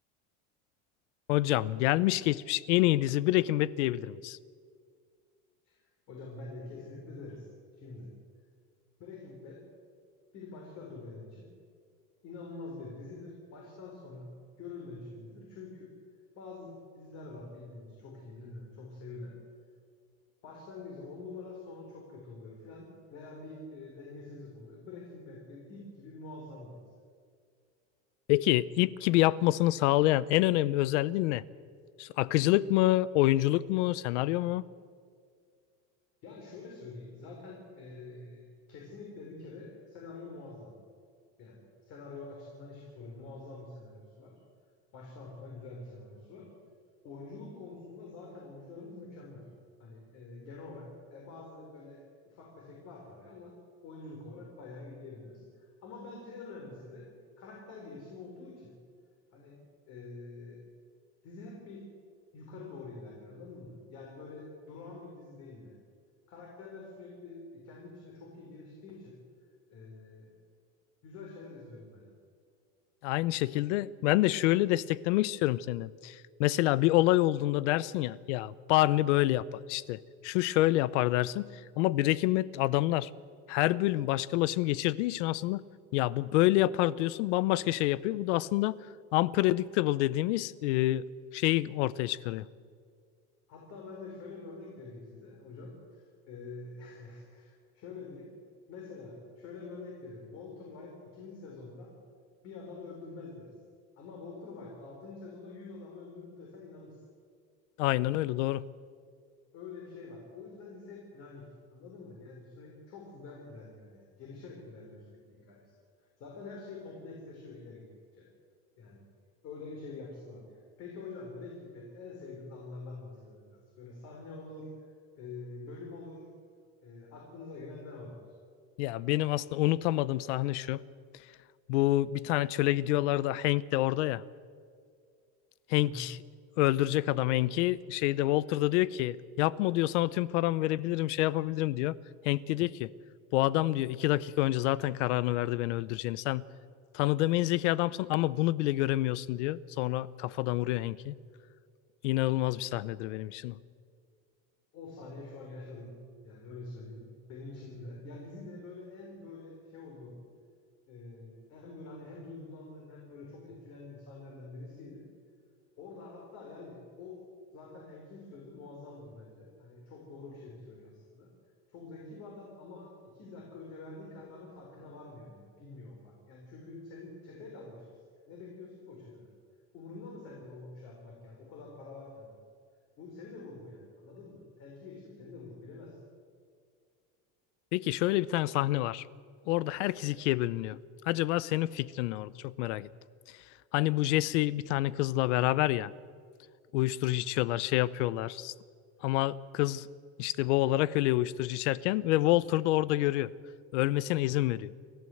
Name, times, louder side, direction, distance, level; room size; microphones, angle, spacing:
voice 1, 1.3-4.4 28.3-31.4 32.0-34.7 73.0-81.5 81.8-83.1 83.5-85.6 85.9-88.8 89.1-91.0 91.3-92.4 107.8-108.7 128.8-130.8 131.7-134.2 135.7-136.2 136.6-142.0 142.2-142.9 143.3-146.4 146.9-151.2 152.0-153.6 187.7-189.0 189.5-190.8 191.0-192.9 193.7-195.9 196.7-198.5 199.0-199.9 200.2-203.3 203.7-204.7, left 16 dB, 85° left, 0.7 m, -27 dB
voice 2, 5.6-8.1 9.0-9.6 10.3-11.5 12.2-15.9 16.3-19.4 20.4-26.8 36.2-40.7 41.4-44.3 44.9-46.5 47.0-49.5 49.8-53.5 53.8-57.1 57.4-58.8 59.3-59.6 59.9-60.6 61.2-61.9 62.3-65.7 66.3-70.3 71.0-72.1 93.5-98.3 98.7-101.9 102.4-103.5 104.0-107.0 109.5-115.7 116.0-117.9 118.1-118.3 118.8-119.0 119.4-126.2 126.8-128.2 135.8-136.1 154.7-156.0 156.2-160.2 160.9-165.0 165.8-167.2 167.5-171.3 171.7-178.0 178.3-179.3 179.7-182.4 183.0-186.0 197.2-197.5, left 3 dB, 45° left, 4.4 m, -46 dB
29.5 x 13.0 x 7.8 m
cardioid pair, 170°, 35 cm